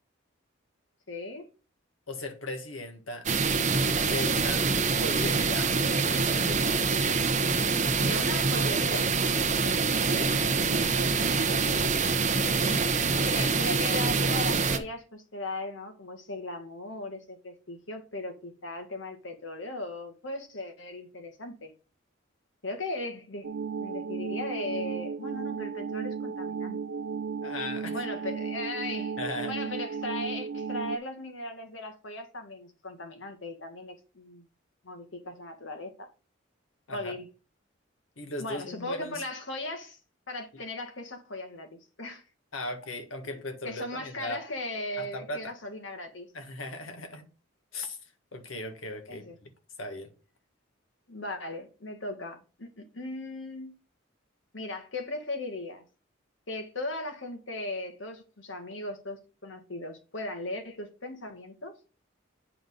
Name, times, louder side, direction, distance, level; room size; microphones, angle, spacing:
voice 1, 1.1-1.5 8.0-9.1 10.7-11.2 13.2-21.7 22.6-23.5 23.8-26.8 27.9-29.2 29.5-34.5 34.8-36.1 36.9-37.3 38.4-40.0 40.3-42.2 43.6-46.3 49.1-49.4 51.1-53.7 54.5-55.8 56.5-61.8, left 2 dB, 70° left, 1.7 m, -38 dB
voice 2, 2.1-3.3 4.0-4.6 5.0-6.7 10.1-10.4 12.3-12.8 27.4-28.0 29.2-29.5 36.9-37.1 38.2-39.2 40.5-40.6 42.5-44.4 45.0-45.4 46.3-47.3 47.7-48.0 48.3-49.5 49.8-50.1, left 2 dB, 90° left, 1.6 m, -37 dB
sound 1, 3.3-14.8, right 4 dB, 35° right, 0.9 m, -25 dB
sound 2, 23.4-31.0, right 5 dB, 60° right, 0.4 m, -34 dB
8.8 x 3.9 x 5.2 m
head